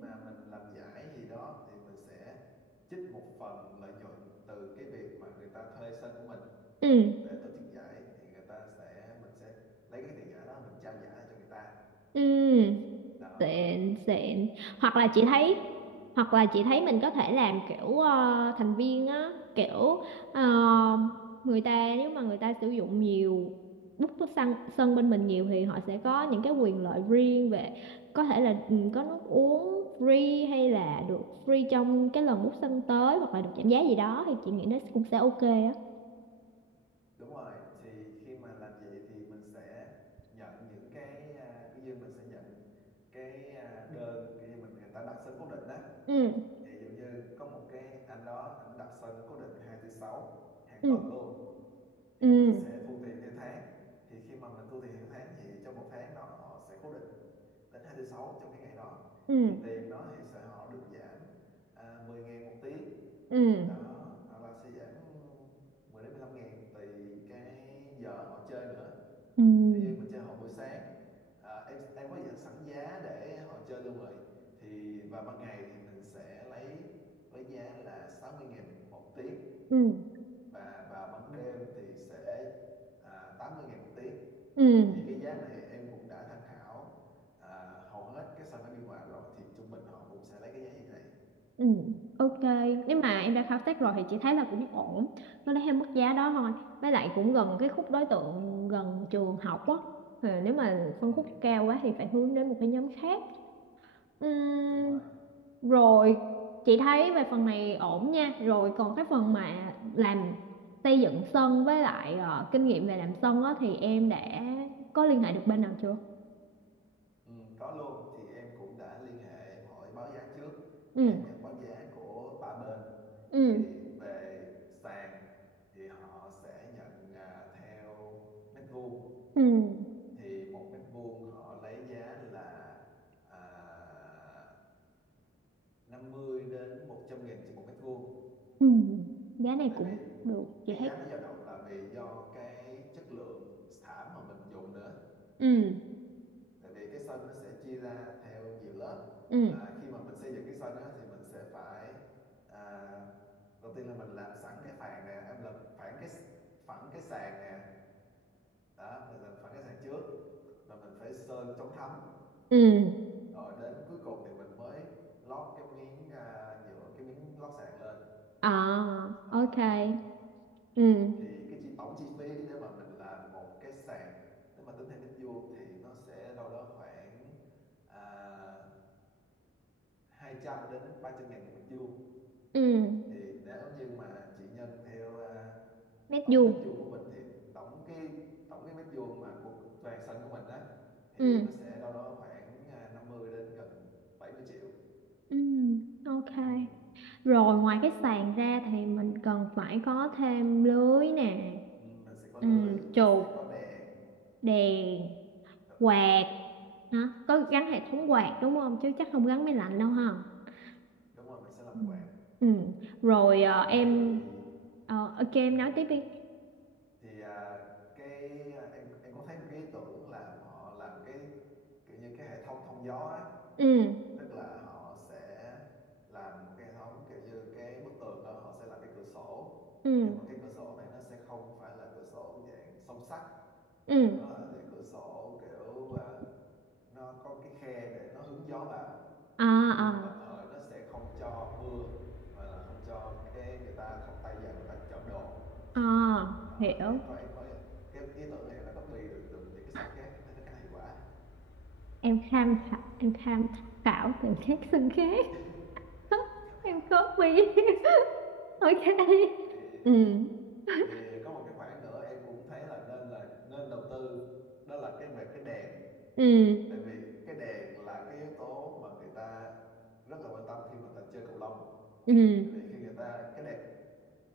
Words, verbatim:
Mà mình làm giải gì đó thì mình sẽ trích một phần lợi nhuận từ cái việc mà người ta thuê sân của mình Ừm. để tổ chức giải, thì người ta sẽ mình sẽ lấy cái tiền giải đó mình trao giải cho người ta. Ừm, Đó. xịn xịn. Hoặc là chị thấy hoặc là chị thấy mình có thể làm kiểu ờ, thành viên á, kiểu ờ, người ta nếu mà người ta sử dụng nhiều book sân sân bên mình nhiều thì họ sẽ có những cái quyền lợi riêng về, có thể là ừ, có nước uống free hay là được free trong cái lần book sân tới, hoặc là được giảm giá gì đó, thì chị nghĩ nó cũng sẽ ok á. Đúng rồi, thì khi mà làm vậy thì mình sẽ nhận những cái à, ví dụ mình sẽ nhận cái à, đơn khi mình người ta đặt sân cố định á, Ừ. thì ví dụ như có một cái anh đó anh đặt sân cố định hai thứ sáu hàng tuần Ừ. luôn, thì mình Ừ. sẽ thu tiền theo tháng. Thì khi mà mình thu tiền theo tháng thì trong một tháng đó họ sẽ cố định đến hai thứ sáu trong cái ngày đó, thì Ừ. tiền đó thì sẽ họ được giảm à, mười ngàn một tiếng Ừ. đó, hoặc là sẽ giảm mười đến mười lăm ngàn tùy cái giờ họ chơi nữa. Ừ. Ví dụ mình chơi họ buổi sáng, à, em em có dành sẵn giá để họ chơi luôn rồi, thì vào ban ngày thì mình sẽ lấy với giá là sáu mươi ngàn một tiếng, Ừ. và vào ban đêm thì sẽ à, tám mươi ngàn một tiếng. Thì cái Ừ. giá này em cũng đã tham khảo à, hầu hết các sân ở biên hòa rồi, thì trung bình họ cũng sẽ lấy cái giá như vậy. Ừ, ok. Nếu mà em đã khảo sát rồi thì chị thấy là cũng ổn. Nó lấy theo mức giá đó thôi. Với lại cũng gần cái khúc đối tượng gần trường học á. Thì nếu mà phân khúc Ừ, cao quá thì phải hướng đến một cái nhóm khác. đúng Ừm, rồi. rồi chị thấy về phần này ổn nha. Rồi còn cái phần mà làm xây dựng sân với lại ờ, kinh nghiệm về làm sân á thì em đã có liên hệ được bên nào chưa? Ừ, có luôn, thì em cũng đã liên hệ, em hỏi báo giá trước, em Ừ. nhận báo giá của ba bên. Ừ. Thì về sàn thì họ sẽ nhận à, theo mét vuông, Ừ. thì một mét vuông họ lấy giá là à, năm mươi đến một trăm nghìn trên một mét vuông. Ừ. Giá này Tại cũng vì được chị cái thấy. giá nó dao động là vì do cái chất lượng thảm mà mình dùng nữa. Ừ. Tại vì cái sân nó sẽ chia ra theo nhiều lớp. Ừ. À, khi mà mình xây dựng cái sân á, thì mình sẽ phải à, đầu tiên là mình làm sẵn cái phàn nè, em làm phẳng cái phẳng cái sàn nè, đó mình làm phẳng cái sàn trước, rồi mình phải sơn chống thấm, Ừ. rồi đến cuối cùng thì mình mới lót cái miếng à, nhựa, cái miếng lót sàn lên. À, ok. Đó, Ừ. thì cái chi tổng chi phí để mà mình làm một cái sàn, nếu mà tính theo mét vuông thì nó sẽ đâu đó khoảng à, hai trăm đến ba trăm ngàn một mét vuông. Ừ. Thì nếu như mà chị nhân theo à, Mét tổng mét vuông. vuông của mình thì tổng cái tổng cái mét vuông mà của toàn sân của mình á, thì nó Ừ. sẽ đâu đó khoảng à, năm mươi đến gần bảy mươi triệu. Ừ. Ok. Ừ. Rồi ngoài cái sàn ra thì mình cần phải có thêm lưới nè. Ừ, mình sẽ có Ừ. lưới, mình sẽ Chụp, có đèn. đèn, quạt hả? Có gắn hệ thống quạt đúng không? Chứ chắc không gắn máy lạnh đâu ha. Đúng rồi, mình sẽ Ừ. làm quạt. Ừ. Rồi ờ, em Thì ờ, ok em nói tiếp đi. thì à, cái à, em em có thấy một cái ý tưởng là họ làm cái kiểu như cái hệ thống thông gió á, Ừ. tức là họ sẽ làm một cái hệ thống kiểu như cái bức tường đó họ sẽ làm cái cửa sổ, nhưng mà Ừ. cái cửa sổ này nó sẽ không phải là cửa sổ dạng song sắt, mà Ừ. nó là dạng cửa sổ kiểu à, nó có cái khe để nó hứng gió vào, À. nhưng mà À. đồng thời nó sẽ không cho mưa, và là không cho cái người ta không tay vào người ta trộm đồ. À, Đó thì em hiểu. có em có cái ý tưởng này em đã copy được từ những cái sân khác, em thấy nó khá hiệu quả. Em tham khảo em tham khảo từ các sân khác. Tham Em khảo. copy. Ok. thì Ừ. thì có một cái khoản nữa em cũng thấy là nên là nên đầu tư, đó là cái về cái đèn. Ừ. Tại vì cái đèn là cái yếu tố mà người ta rất là quan tâm khi mà người ta chơi cầu lông. Ừ. Tại vì khi người ta cái đèn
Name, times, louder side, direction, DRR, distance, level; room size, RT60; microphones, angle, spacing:
voice 1, 0.0-2.4 2.9-6.5 7.2-9.6 9.9-11.8 13.2-13.7 15.1-15.8 16.1-16.4 20.7-21.1 37.2-39.9 40.3-42.6 43.1-45.9 46.6-50.3 50.7-51.3 52.2-53.7 54.1-57.2 57.7-59.0 59.4-61.3 61.8-62.9 63.7-65.5 65.9-68.9 69.7-70.9 71.4-74.2 74.6-76.9 77.3-79.4 80.5-82.5 83.0-84.2 84.9-86.9 87.4-91.1 92.9-93.1 101.1-101.4 104.7-105.1 117.3-120.6 121.0-122.9 123.5-124.5 124.8-125.2 125.7-128.2 128.5-129.1 130.1-132.8 133.2-134.5 135.9-138.1 139.7-140.1 140.7-143.5 143.8-145.0 146.6-149.0 149.5-152.0 152.5-153.1 153.6-156.2 156.7-157.7 158.8-160.1 160.7-162.1 163.3-164.9 165.2-168.0 169.3-169.8 171.2-174.2 174.5-177.4 177.9-178.7 180.1-182.0 183.1-185.6 186.2-188.2 188.5-190.7 191.1-193.9 194.2-194.8 196.3-196.8 201.8-203.9 205.7-205.8 207.8-208.0 211.1-212.1 213.6-214.4 215.5-215.7 217.0-217.6 218.0-221.3 221.9-223.3 224.2-225.6 226.1-229.5 230.0-233.3 234.0-236.2 236.8-239.0 239.7-241.9 242.3-245.4 246.5-247.6 247.9-251.0 252.4-252.8 255.3-255.5 256.5-256.9 259.4-260.0 260.8-264.2 264.6-265.8 266.7-269.6 270.0-271.6 272.4-273.5, equal, ahead, -5 dB, 4.3 m, -47 dB
voice 2, 6.8-7.2 12.1-12.8 13.4-15.6 16.2-21.1 21.4-23.5 24.0-35.8 46.1-46.4 50.8-51.0 52.2-52.6 59.3-59.6 63.3-63.8 69.4-69.9 79.7-80.0 84.6-85.0 91.6-96.6 96.8-99.8 100.2-103.2 104.2-105.0 105.6-106.2 106.7-110.4 110.8-116.0 121.0-121.2 123.3-123.7 129.4-129.9 138.6-139.1 139.4-140.0 140.3-140.9 145.4-145.8 149.3-149.6 162.5-163.0 168.4-170.0 170.8-171.2 182.5-183.0 186.1-186.6 191.2-191.5 195.3-196.7 197.0-201.6 202.4-203.2 204.4-205.2 205.8-206.3 206.9-210.2 210.6-210.7 211.7-212.1 212.4-212.7 213.0-214.2 214.9-216.0 223.6-224.0 229.8-230.2 233.9-234.2 239.4-240.1 245.7-247.0 249.7-249.9 252.0-252.6 253.0-255.3 256.1-256.3 256.6-258.1 258.6-259.4 259.8-260.3 260.7-260.9 266.2-266.6 272.1-272.5, right 5 dB, 60° right, 12 dB, 0.3 m, -26 dB
sound 1, 240.9-257.8, left 1 dB, 55° left, 0.8 m, -50 dB
25.5 x 19.0 x 2.4 m, 2.1 s
head